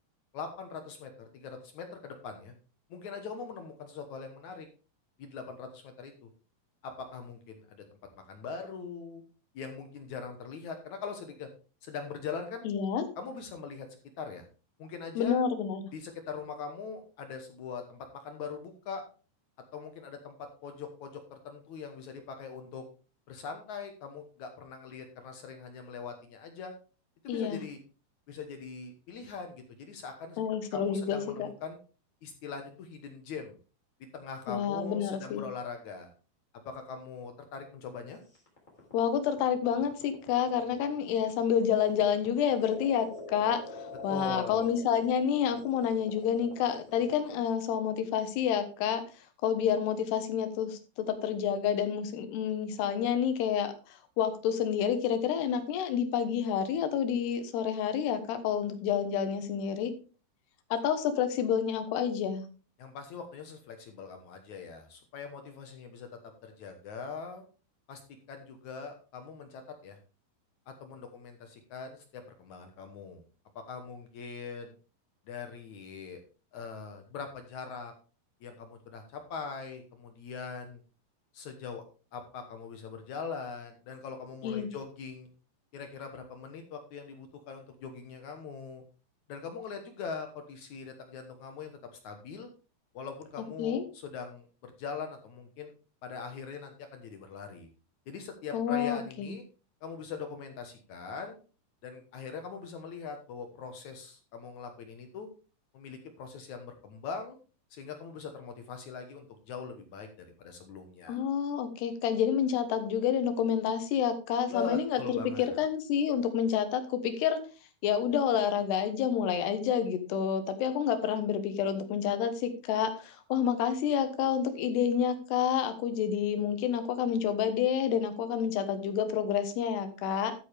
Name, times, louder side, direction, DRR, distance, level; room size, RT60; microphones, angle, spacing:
voice 1, 0.3-2.5 2.9-4.7 5.2-6.3 6.8-7.8 8.3-9.2 9.5-11.5 11.8-12.7 13.2-13.9 14.2-14.4 14.8-15.4 15.9-19.0 19.7-22.8 23.3-26.7 27.2-27.8 28.3-31.8 32.2-33.6 34.1-36.1 36.7-38.2 44.1-44.8 62.8-67.5 67.9-68.0 68.3-70.0 70.7-73.2 73.7-74.7 75.3-76.2 76.5-77.9 78.4-80.8 81.3-81.8 82.1-85.3 85.7-88.8 89.3-91.8 92.0-92.5 92.9-95.7 96.0-97.7 98.1-99.4 99.8-101.4 101.8-105.3 105.7-107.4 107.7-111.2 114.5-115.6, left 5 dB, 65° left, 6 dB, 2.1 m, -42 dB
voice 2, 12.7-13.0 15.2-15.8 27.3-27.6 30.4-31.5 34.5-35.5 38.9-43.6 44.0-49.0 49.4-53.7 54.2-59.9 60.7-62.4 84.4-84.7 93.6-93.8 98.5-99.3 111.1-117.4 117.8-130.4, left 8 dB, 90° left, 9 dB, 3.4 m, -29 dB
sound 1, 38.3-47.3, left 3 dB, 20° left, 3.5 m, -45 dB
12.5 x 8.8 x 3.4 m, 0.34 s
omnidirectional pair, 4.6 m